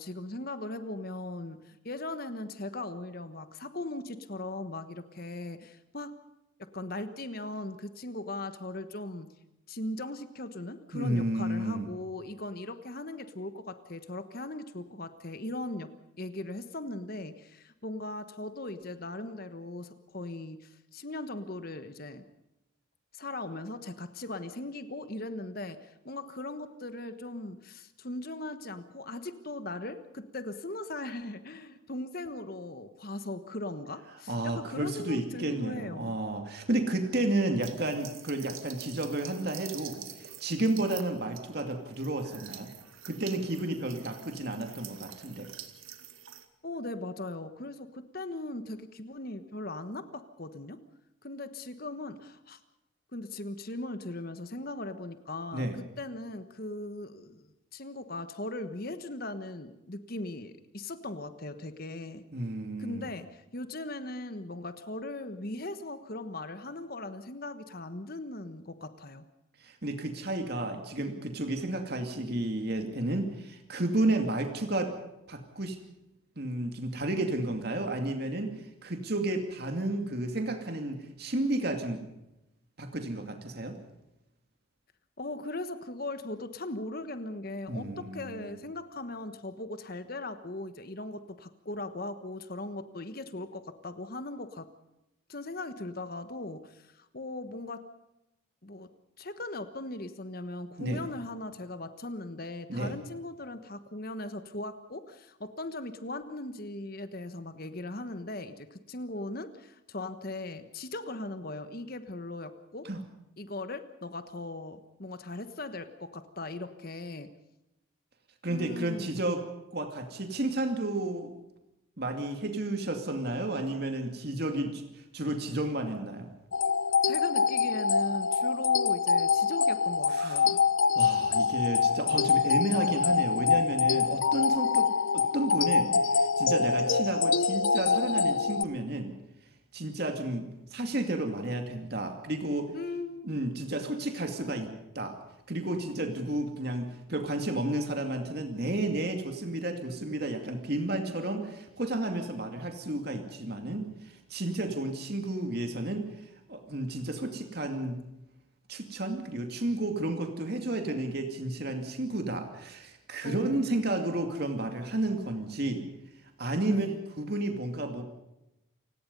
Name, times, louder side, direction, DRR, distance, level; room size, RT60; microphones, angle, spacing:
voice 1, 0.0-6.1 6.6-9.3 9.7-22.2 23.1-36.2 46.6-50.8 51.2-52.6 53.1-62.2 62.8-69.2 85.2-94.7 95.3-97.8 98.6-98.9 99.2-112.9 113.4-117.3 118.5-119.2 127.0-130.6 142.7-143.3 151.0-151.1 163.2-163.7 166.7-167.1, left 2 dB, 45° left, 10 dB, 1.3 m, -39 dB
voice 2, 10.9-11.9 34.3-42.7 43.1-45.5 55.5-55.8 62.3-63.1 69.6-74.9 75.3-75.8 76.4-82.0 82.8-83.8 87.7-88.6 100.8-101.0 102.7-103.0 112.8-113.0 118.4-119.5 119.7-121.3 122.0-126.3 130.1-130.5 130.9-134.9 135.1-139.2 139.7-142.7 143.2-145.2 145.5-158.0 158.7-165.9 166.4-168.0, right 1 dB, 50° right, 5 dB, 2.4 m, -32 dB
sound 1, 37.6-46.4, right 10 dB, 75° right, 2.2 m, -47 dB
sound 2, 126.5-138.6, left 5 dB, 70° left, 0.7 m, -25 dB
29.0 x 18.0 x 5.4 m, 0.90 s
head